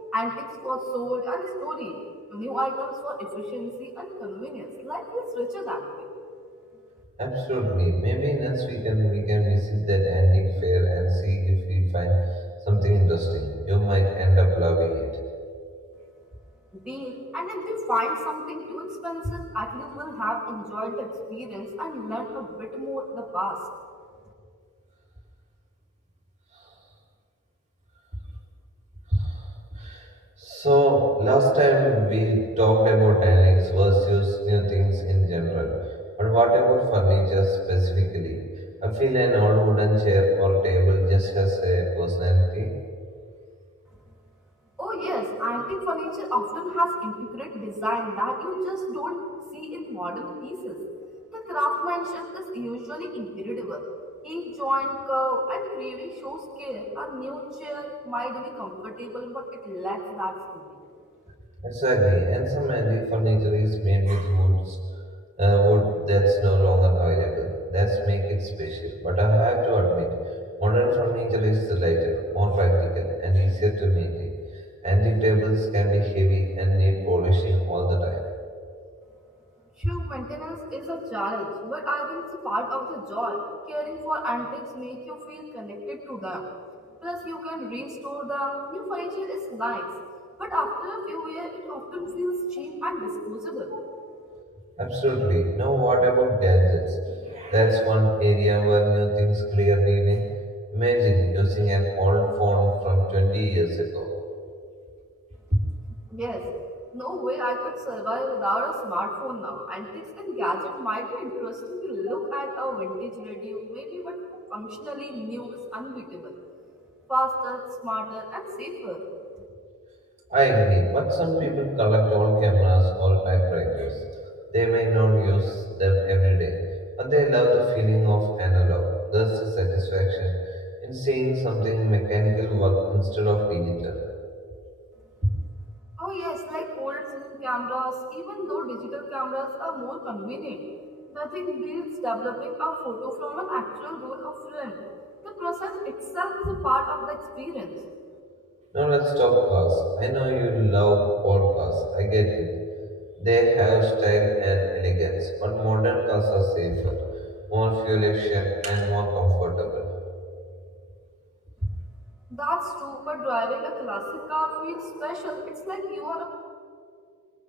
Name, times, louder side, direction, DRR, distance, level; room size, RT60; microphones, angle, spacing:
voice 1, 0.1-2.0 2.3-6.1 16.7-23.6 44.8-49.2 49.5-50.8 51.3-53.9 54.2-60.6 79.8-86.5 87.0-89.9 90.4-93.7 106.1-106.4 106.9-114.1 114.5-116.3 117.1-119.0 136.0-140.6 141.1-144.8 145.2-147.8 162.3-166.3, equal, 5° right, -5 dB, 6.3 m, -31 dB
voice 2, 7.2-12.2 12.7-15.1 29.1-29.4 29.8-30.1 30.4-35.8 36.2-38.4 38.8-42.7 61.6-64.8 65.4-70.1 70.6-74.3 74.8-78.2 94.8-100.2 100.7-104.1 120.3-124.0 124.5-126.6 127.0-134.0 136.5-136.6 146.4-146.5 148.7-152.5 153.2-157.0 157.5-159.9, right 1 dB, 35° right, -2 dB, 4.9 m, -22 dB
28.0 x 26.0 x 3.9 m, 2.2 s
head